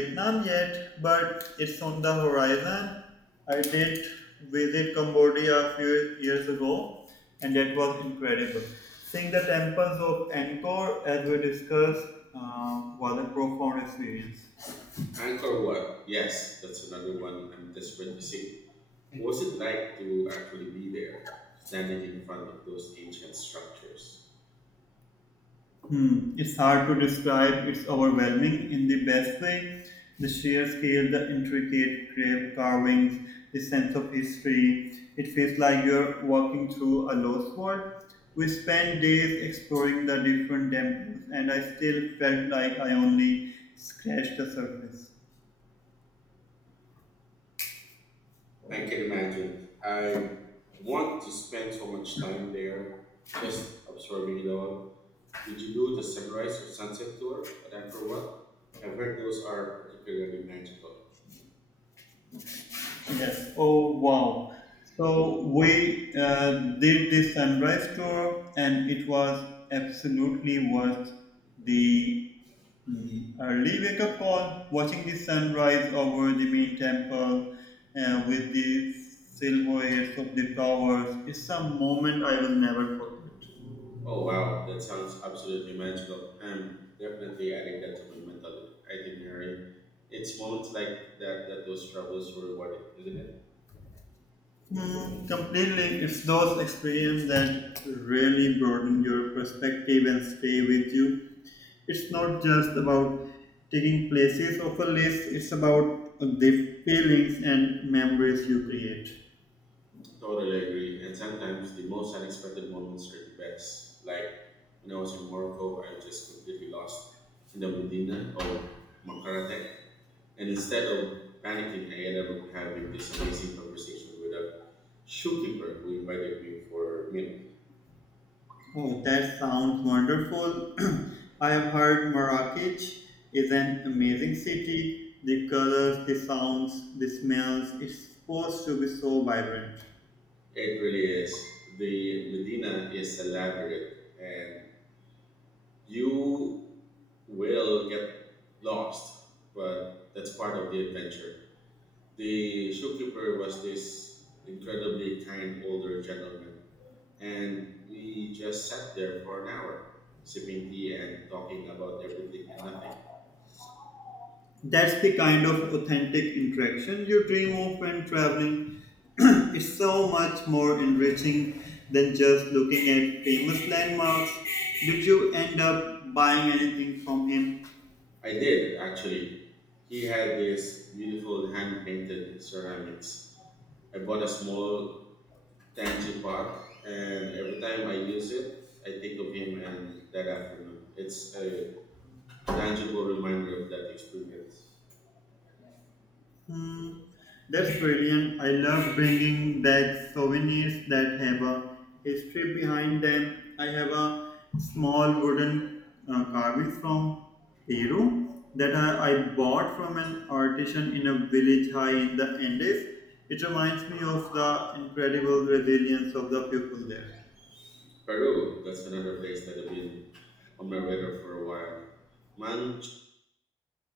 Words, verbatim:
Vietnam yet, but it's on the horizon. I did visit Cambodia a few years ago, and that was incredible. Seeing the temples of Angkor, as we discussed, uh, was a profound experience. Angkor Wat, yes, that's another one I'm desperate to see. What was it like to actually be there, standing in front of those ancient structures? Hmm, it's hard to describe. It's overwhelming in the best way. The sheer scale, the intricate grave carvings, the sense of history. It feels like you're walking through a lost world. We spent days exploring the different temples, and I still felt like I only scratched the surface. I can imagine. I want to spend so much time there, just absorbing it all. Did you do the sunrise or sunset tour at Angkor Wat? I've heard those are particularly magical. Yes. Oh, wow. So we uh, did this sunrise tour, and it was absolutely worth the mm, early wake up call. Watching the sunrise over the main temple uh, with the silhouettes of the towers is some moment I will never forget. Oh wow, that sounds absolutely magical. I'm definitely adding that to my mental itinerary. It's moments like that that those travels were rewarding, isn't it? Mm, completely. It's those experiences that really broaden your perspective and stay with you. It's not just about taking places off a list, it's about the feelings and memories you create. Totally agree. And sometimes the most unexpected moments are the best. Like when I was in Morocco, I just completely lost in the Medina of Makarate. And instead of panicking, I ended up having this amazing conversation with a shopkeeper who invited me for a meal. Oh, that sounds wonderful. I have heard Marrakech is an amazing city. The colors, the sounds, the smells, it's supposed to be so vibrant. It really is. The Medina is a labyrinth, and you will get lost, but that's part of the adventure. The shopkeeper was this incredibly kind older gentleman, and we just sat there for an hour, sipping tea and talking about everything and nothing. That's the kind of authentic interaction you dream of when traveling. It's so much more enriching than just looking at famous landmarks. Did you end up buying anything from him? I did actually. He had this beautiful hand painted ceramics. I bought a small Tangy pot, and every time I use it, I think of him and that afternoon. It's a tangible reminder of that experience. Hmm, that's brilliant. I love bringing back souvenirs that have a history behind them. I have a small wooden uh, carving from Peru that I, I bought from an artisan in a village high in the Andes. It reminds me of the incredible resilience of the people there. Peru, that's another place that I've been on my radar for a while. Manch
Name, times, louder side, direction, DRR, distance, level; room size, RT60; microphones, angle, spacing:
voice 1, 0.0-3.0 3.5-6.9 7.4-12.0 12.3-14.3 14.6-15.2 19.1-19.2 21.2-21.4 25.9-34.9 35.2-37.9 38.4-44.9 47.6-47.7 48.6-48.8 50.1-50.2 53.3-53.6 55.3-55.5 58.7-58.8 62.3-64.6 65.0-69.4 69.7-71.1 71.6-72.2 72.9-78.9 79.4-83.3 94.7-101.2 101.5-103.2 103.7-109.1 109.9-110.0 128.7-132.9 133.3-134.9 135.2-138.0 138.3-139.8 156.8-156.9 162.5-163.2 163.6-164.3 164.6-168.8 169.2-177.7 196.5-197.0 197.3-201.7 202.0-204.2 204.5-205.7 206.0-207.2 207.7-208.2 208.5-212.9 213.3-217.1 220.8-220.9, left 3 dB, 30° left, 4 dB, 0.5 m, -27 dB
voice 2, 15.2-18.5 19.2-21.2 21.7-24.2 48.7-49.5 49.8-50.3 50.8-52.9 53.4-54.8 55.5-57.4 57.7-58.2 58.8-59.7 60.1-60.9 83.3-86.7 87.0-88.6 88.8-89.6 90.1-90.9 91.2-92.7 93.0-93.2 110.2-114.2 114.8-116.2 116.5-117.0 117.5-118.7 119.0-119.8 120.4-121.1 121.4-124.5 125.1-127.3 128.7-128.9 140.5-143.8 144.2-144.6 145.9-146.6 147.3-148.0 148.6-149.0 149.5-149.8 150.1-151.3 152.2-154.1 154.5-156.5 157.2-159.7 160.3-162.9 178.2-179.2 179.9-183.2 183.9-184.9 185.8-188.4 188.8-191.7 192.0-193.8 194.1-194.4 217.5-217.6 218.1-220.0 220.6-221.8 222.4-222.9, right 1 dB, 5° right, -6 dB, 1.3 m, -34 dB
5.6 x 3.5 x 2.4 m, 0.82 s
wide cardioid pair, 160°, 9 cm